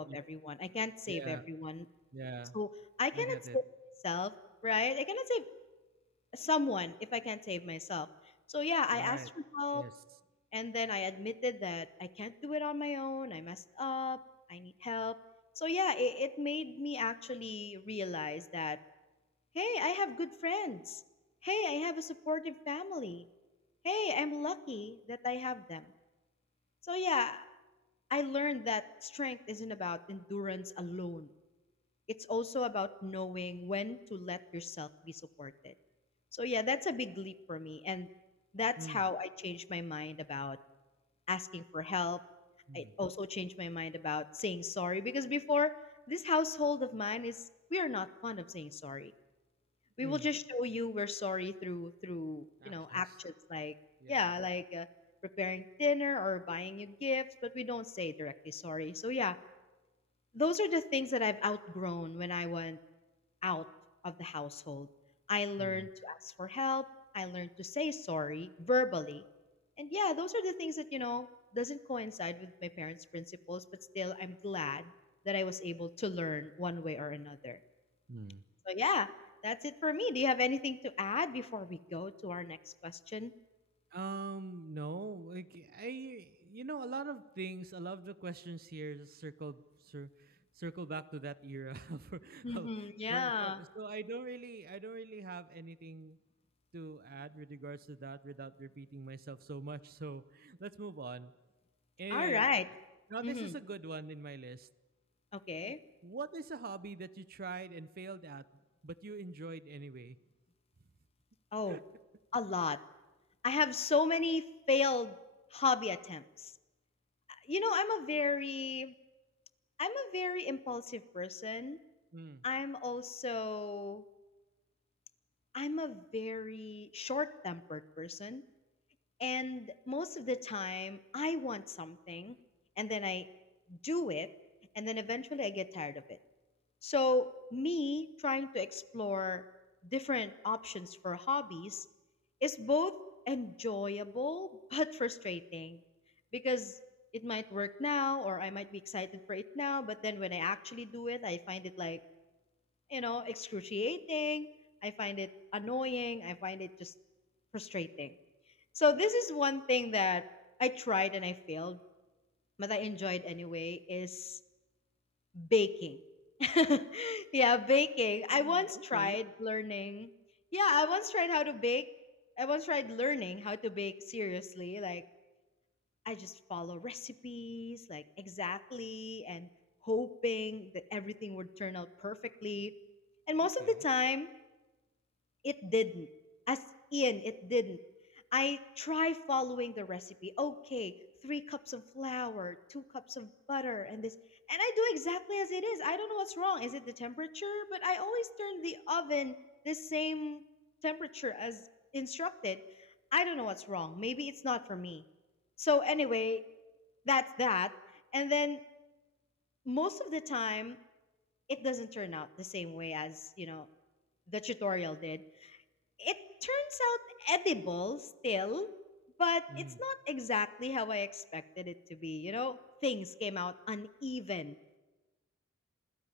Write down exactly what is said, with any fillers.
of everyone. I can't save Yeah. everyone. Yeah. So I I cannot get save it. myself, right? I cannot save someone if I can't save myself. So yeah, I asked Right. for help Yes. and then I admitted that I can't do it on my own. I messed up. I need help. So yeah, it, it made me actually realize that hey, I have good friends. Hey, I have a supportive family. Hey, I'm lucky that I have them. So yeah, I learned that strength isn't about endurance alone. It's also about knowing when to let yourself be supported. So yeah, that's a big leap for me, and that's Mm. how I changed my mind about asking for help. I Mm. also changed my mind about saying sorry because before, this household of mine is we are not fond of saying sorry. We will Mm. just show you we're sorry through through you know Actions. actions like Yeah. yeah like uh, preparing dinner or buying you gifts, but we don't say directly sorry. So yeah, those are the things that I've outgrown when I went out of the household. I Mm. learned to ask for help. I learned to say sorry verbally. And yeah, those are the things that, you know, doesn't coincide with my parents' principles, but still I'm glad that I was able to learn one way or another. Mm. So yeah, that's it for me. Do you have anything to add before we go to our next question? Um, no, like I, you know, a lot of things, a lot of the questions here circle, cir- circle back to that era. for, Mm-hmm. for, for, Yeah. so I don't really, I don't really have anything to add with regards to that without repeating myself so much. So let's move on. All Anyway, right. now this is a Mm-hmm. good one in my list. Okay. What is a hobby that you tried and failed at, but you enjoyed anyway? Oh, a lot. I have so many failed hobby attempts. You know, I'm a very I'm a very impulsive person. Mm. I'm also I'm a very short-tempered person. And most of the time, I want something and then I do it, and then eventually I get tired of it. So, me trying to explore different options for hobbies is both enjoyable but frustrating because it might work now or I might be excited for it now, but then when I actually do it, I find it like you know, excruciating. I find it annoying. I find it just frustrating. So this is one thing that I tried and I failed, but I enjoyed anyway is baking. Yeah, baking. I once Oh, okay. tried learning. Yeah, I once tried how to bake. I once tried learning how to bake seriously. Like I just follow recipes like exactly and hoping that everything would turn out perfectly. And most of the Okay. time, it didn't. As in, it didn't. I try following the recipe. Okay, three cups of flour, two cups of butter, and this. And I do exactly as it is. I don't know what's wrong. Is it the temperature? But I always turn the oven the same temperature as instructed. I don't know what's wrong. Maybe it's not for me. So, anyway, that's that. And then most of the time, it doesn't turn out the same way as, you know, the tutorial did. It turns out edible still, but it's Mm. not exactly how I expected it to be. You know, things came out uneven.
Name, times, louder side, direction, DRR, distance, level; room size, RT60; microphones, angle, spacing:
voice 1, 0.0-1.9 2.5-2.7 3.0-3.6 4.0-4.3 4.6-5.5 6.3-8.1 8.5-9.2 9.5-9.8 10.5-14.2 14.5-15.2 15.6-18.8 19.5-21.0 21.4-23.3 23.8-25.9 26.9-27.4 28.1-31.3 32.1-35.7 36.3-38.1 38.5-40.6 41.3-42.2 42.7-45.8 46.1-47.4 47.7-49.1 50.0-53.7 54.1-54.9 55.4-59.4 60.3-62.8 63.4-63.7 64.0-64.9 65.3-66.9 67.1-69.2 69.8-71.3 71.5-73.6 73.9-74.9 75.2-77.6 78.7-79.1 79.4-82.6 82.8-83.3 92.4-93.6 102.1-102.6 103.2-103.5 105.3-105.8 111.5-111.8 112.3-112.8 113.4-115.1 115.5-116.5 117.3-118.9 119.8-121.8 122.4-124.0 125.5-128.4 129.2-132.4 132.8-133.3 133.7-134.3 134.7-136.2 136.8-139.4 139.9-141.8 142.4-143.0 143.3-145.8 146.3-146.8 147.2-152.0 152.9-154.5 154.8-156.9 157.5-158.1 158.8-160.3 160.6-161.8 162.6-164.4 165.3-166.0 166.4-170.1 170.5-171.9 172.4-175.0 176.1-179.5 179.8-182.7 183.3-184.3 185.4-186.1 186.5-186.7 186.9-187.8 188.3-190.9 191.2-194.2 194.5-199.3 199.6-200.4 200.8-201.6 201.9-202.6 203.1-205.0 205.6-206.4 207.1-207.7 208.1-208.6 209.7-210.8 211.5-213.7 214.3-215.6 216.0-218.7 219.2-224.6, left 4 dB, 30° left, 15 dB, 0.8 m, -34 dB
voice 2, 1.1-1.4 2.1-2.6 3.1-3.6 8.9-9.3 9.7-10.0 38.8-39.1 42.7-42.9 50.0-50.3 52.6-53.2 54.0-54.4 65.6-65.9 78.1-78.4 83.9-96.2 96.7-101.3 102.0-102.6 103.1-104.7 105.6-105.7 106.0-108.4 108.8-110.2 111.7-111.8 122.1-122.4 168.3-169.2 183.4-183.8 219.5-219.8, right 3 dB, 45° right, 17 dB, 0.8 m, -44 dB
27.0 x 16.0 x 9.9 m, 1.1 s
head